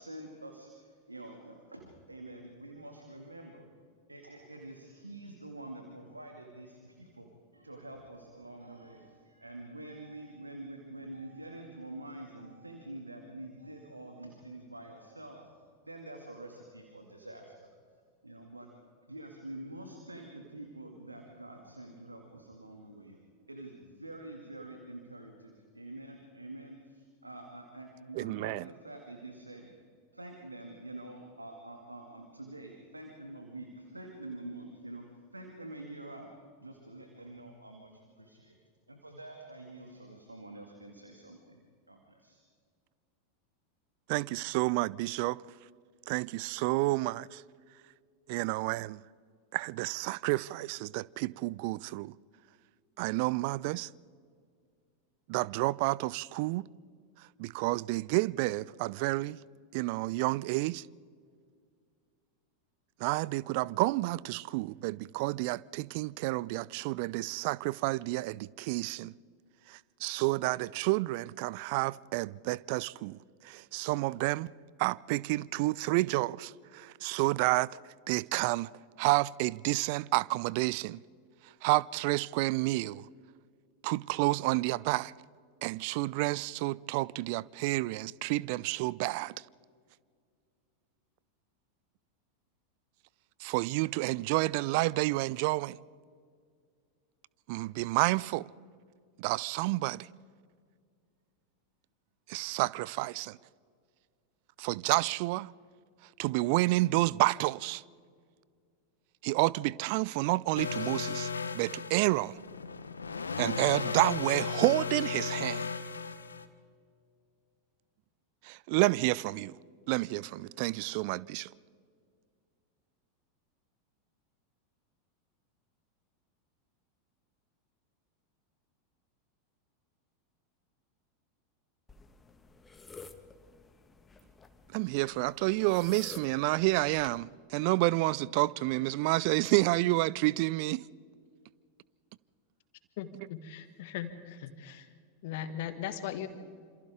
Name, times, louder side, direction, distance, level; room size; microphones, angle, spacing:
voice 1, 0.0-3.7 4.1-15.5 15.9-17.7 18.2-18.7 19.1-23.2 23.5-29.7 30.1-36.3 36.6-38.6 38.9-41.6 41.9-42.4, right 2 dB, 85° right, 2.2 m, -46 dB
voice 2, 28.2-28.7 44.1-45.4 46.1-47.4 48.3-49.0 49.5-52.1 53.0-53.9 55.3-56.7 57.4-59.4 59.7-60.8 63.0-69.1 69.7-73.2 73.4-74.5 74.8-77.7 78.1-78.7 79.0-81.0 81.6-83.1 83.8-85.1 85.6-89.3 93.4-95.8 97.5-98.5 99.2-100.1 102.3-103.4 104.6-105.5 106.2-107.8 109.2-112.3 113.4-115.7 118.4-119.5 119.9-121.5 134.7-140.8, right 20 dB, 50° right, 0.4 m, -30 dB
sound 1, 110.6-116.4, left 5 dB, 75° left, 1.2 m, -35 dB
sound 2, 131.9-137.2, left 4 dB, 15° left, 1.6 m, -52 dB
voice 3, 143.0-144.9 145.2-146.3, left 10 dB, 55° left, 1.8 m, -38 dB
27.5 x 27.5 x 3.7 m
figure-of-eight pair, 90°, 0 cm